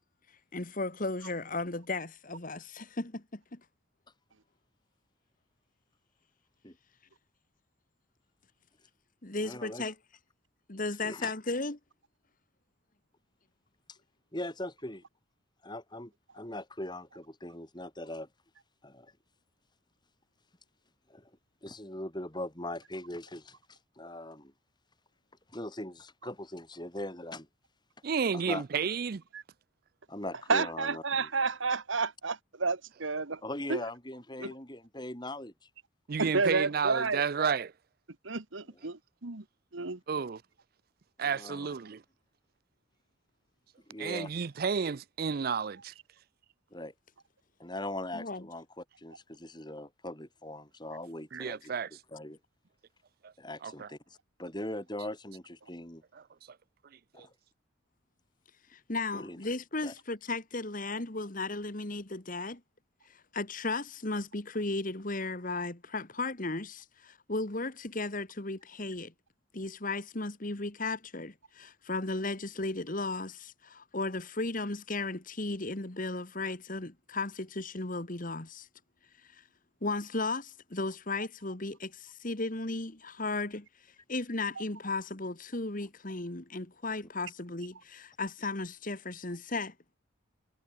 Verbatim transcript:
and foreclosure on the death of us. These protect. Does that sound good? Yeah, it sounds pretty. I'm I'm I'm not clear on a couple things. Not that I. Uh, uh, this is a little bit above my pay grade because um, little things, a couple things here there that I'm. You ain't I'm getting not, paid. I'm not clear on. Uh, That's good. Oh yeah, I'm getting paid. I'm getting paid knowledge. You getting paid knowledge? That's right. Oh, absolutely. Yeah. And you paying in knowledge. Right. And I don't want to ask the wrong questions because this is a public forum, so I'll wait till yeah, I get facts. private to ask okay. some things. But there are, there are some interesting. Now, this protected land will not eliminate the debt. A trust must be created whereby partners will work together to repay it. These rights must be recaptured from the legislated laws, or the freedoms guaranteed in the Bill of Rights and Constitution will be lost. Once lost, those rights will be exceedingly hard, if not impossible, to reclaim, and quite possibly, as Thomas Jefferson said,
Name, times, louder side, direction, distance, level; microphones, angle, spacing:
voice 1, 0.5-3.6 9.2-9.9 10.7-11.8 48.1-48.5 58.7-62.6 63.1-69.1 69.5-78.7 79.3-79.4 79.8-83.7 84.1-89.7, left 3 dB, 40° left, 1.8 m, -35 dB
voice 2, 9.4-9.9 11.0-11.3 14.3-15.0 15.6-18.3 18.8-19.1 21.1-21.2 21.6-24.5 25.5-27.5 28.3-28.6 30.1-31.3 33.4-35.5 41.2-41.7 43.9-44.3 46.7-46.9 47.6-51.7 52.1-52.4 53.4-54.0 54.4-56.0 57.1-57.3 59.1-59.4 59.8-59.9, left 1 dB, 20° left, 4.3 m, -40 dB
voice 3, 28.0-29.2 36.1-37.7 40.1-40.4 41.2-42.0 44.0-45.9 51.3-51.9 53.6-53.9 56.1-56.2 57.2-57.3, right 6 dB, 45° right, 0.4 m, -31 dB
voice 4, 30.5-33.4 33.7-33.8 34.4-34.5 36.2-37.2 38.2-39.4 39.7-40.0 51.3-51.4, right 4 dB, 70° right, 1.5 m, -31 dB
head